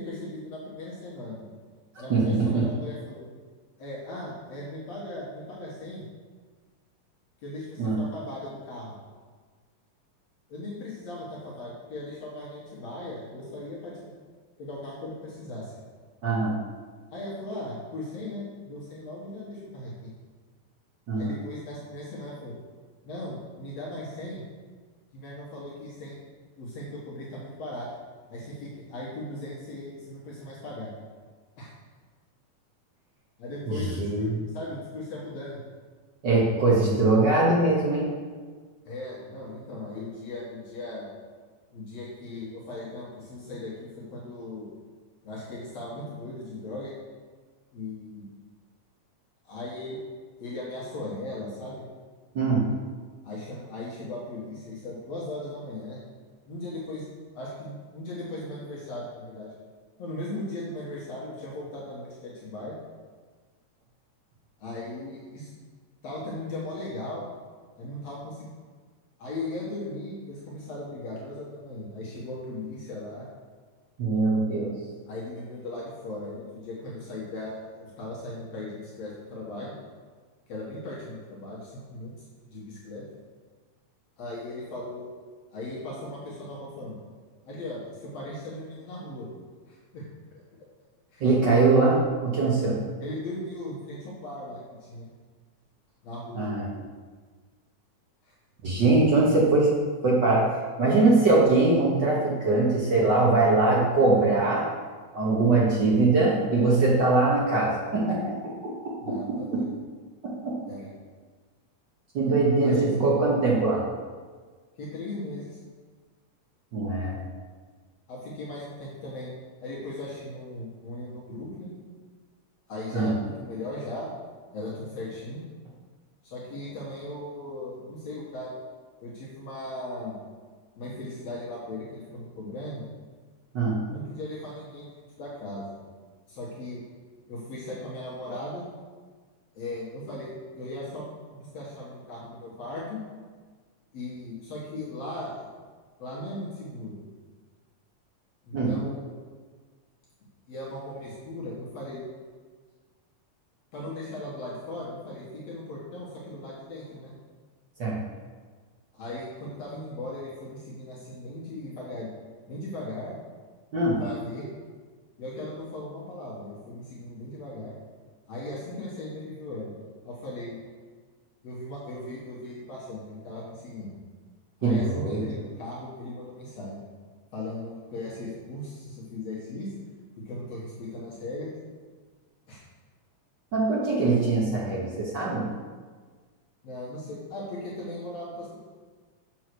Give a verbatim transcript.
recebido na primeira semana. Na primeira semana a Uhum. mulher falou, é, ah, é, me paga, me paga cem, que eu deixo você com a Ah, vaga do carro. Eu nem precisava estar com a vaga, porque eu ia deixar o carro em Atibaia, eu só ia para pegar o carro quando eu precisasse. ah, Aí ela falou, ah, por cem, né? Deu cem logo e já deixa o carro aqui. Aí ah. depois, na primeira semana, ela falou, não, me dá mais cem, que minha irmã falou que cem, o cem que eu cobrei tá muito barato. Aí, você fica, aí por duzentos você, você não precisa mais pagar. Aí depois, Gente. sabe, o discurso ia mudando. É coisa de drogado mesmo, hein? É, não, então, aí o dia, o dia, o dia que eu falei, não, preciso sair daqui, foi quando eu acho que ele estava muito doido de droga. E aí ele ameaçou ela, sabe? Hum. Aí, aí chegou a polícia, isso era duas horas da manhã, né? Um dia depois, acho que um dia depois do meu aniversário, na verdade. Não, no mesmo dia do meu aniversário, eu tinha voltado na noite de Atibaia. Aí tava tendo um dia mó legal, aí não tava conseguindo. Aí eu ia dormir, eles começaram a brigar duas horas da manhã. Aí chegou a polícia lá. Meu Deus. Aí ele me mandou lá de fora. Aí, outro dia, quando eu saí dela, eu estava saindo para ir de bicicleta do trabalho, que era bem pertinho do trabalho, cinco minutos de bicicleta. Aí ele falou, aí passou uma pessoa na rua falando, ali ó, seu parente está dormindo na rua. Ele caiu lá? O que aconteceu? Ele dormiu em frente a um bar lá que tinha, na rua. Ah. Gente, onde você foi, foi parar? Imagina se alguém, um traficante, sei lá, vai lá cobrar alguma dívida e você tá lá na casa. É. Que doideira, você ficou quanto tempo lá? Fiquei três meses. Não é. Aí fiquei mais um tempo também. Aí depois eu achei um, um no Brooklyn. Aí já é muito melhor já. Era tudo certinho. Só que também eu não sei o cara. Eu tive uma, uma infelicidade lá com ele que ele ficou me cobrando. Hum. Não podia levar ninguém dentro da casa. Só que eu fui sair com a minha namorada. É, eu falei, eu ia só buscar a chave do carro no meu quarto. E, só que lá, lá não é muito seguro. Então, hum. ia uma mistura. Eu falei, para não deixar ela do lado de fora, eu falei, fica no portão, só que do lado de dentro, né? Certo. Aí, quando eu tava indo embora, ele foi me seguindo assim, bem devagar, bem devagar, hum. pra ver. E eu que ela não falou uma palavra, ele foi me seguindo bem devagar. Aí, assim que eu saí, ele viu ela. Eu falei, eu vi, uma, eu vi, eu vi ele passando, ele tava me seguindo. Aí, assim, eu entrei no carro, ele mandou mensagem, falando que eu ia ser expulso se eu fizesse isso, porque eu não tô respeitando as regras. Mas por que ele tinha essa regra, você sabe? Não, não sei. Ah, porque também morava com as...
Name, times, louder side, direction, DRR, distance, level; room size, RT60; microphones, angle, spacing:
voice 1, 0.0-1.4 2.0-3.2 3.8-6.1 7.4-8.9 10.5-14.1 14.6-15.8 17.1-20.1 21.2-22.5 23.0-24.4 25.1-26.2 26.6-27.9 28.3-30.9 31.6-31.7 33.4-35.6 38.8-41.1 41.7-44.7 45.2-46.9 47.7-48.3 49.4-50.0 50.4-51.8 53.2-56.0 56.5-57.1 57.3-59.5 60.0-62.8 64.6-65.5 66.0-67.2 67.8-68.5 69.2-73.3 75.1-79.7 80.5-83.0 84.2-85.1 85.5-86.9 87.4-89.3 89.7-90.0 91.1-91.2 93.0-95.1 96.0-96.5 98.2-98.3 109.0-109.7 110.7-110.9 112.6-112.9 114.8-115.6 118.1-119.3 119.6-121.7 122.7-124.1 124.5-125.4 126.2-128.5 129.0-130.2 130.8-132.8 133.8-135.8 136.3-136.8 137.3-138.7 139.5-140.3 140.6-143.0 143.9-145.5 146.0-147.0 148.4-149.2 150.5-152.0 153.7-157.1 158.9-162.1 162.5-163.1 164.0-164.5 165.2-167.7 168.3-169.7 170.1-170.6 171.4-173.9 174.6-176.8 177.3-179.7 180.2-181.5 182.5-182.6 186.6-188.6, left 2 dB, 65° left, -6 dB, 2.4 m, -38 dB
voice 2, 2.1-2.7 7.8-8.0 16.2-16.6 21.1-21.3 33.7-34.2 36.2-38.1 52.3-52.7 74.0-74.7 91.2-92.8 96.3-96.7 98.6-99.7 100.0-100.5 100.8-104.7 105.1-109.6 110.2-110.6 112.1-113.8 116.7-117.2 122.9-123.1 133.5-133.8 148.5-148.8 157.8-158.0 163.7-164.0 174.6-175.2 183.5-185.5, right 3 dB, 60° right, -4 dB, 1.2 m, -22 dB
6.3 x 5.5 x 6.0 m, 1.5 s
omnidirectional pair, 3.3 m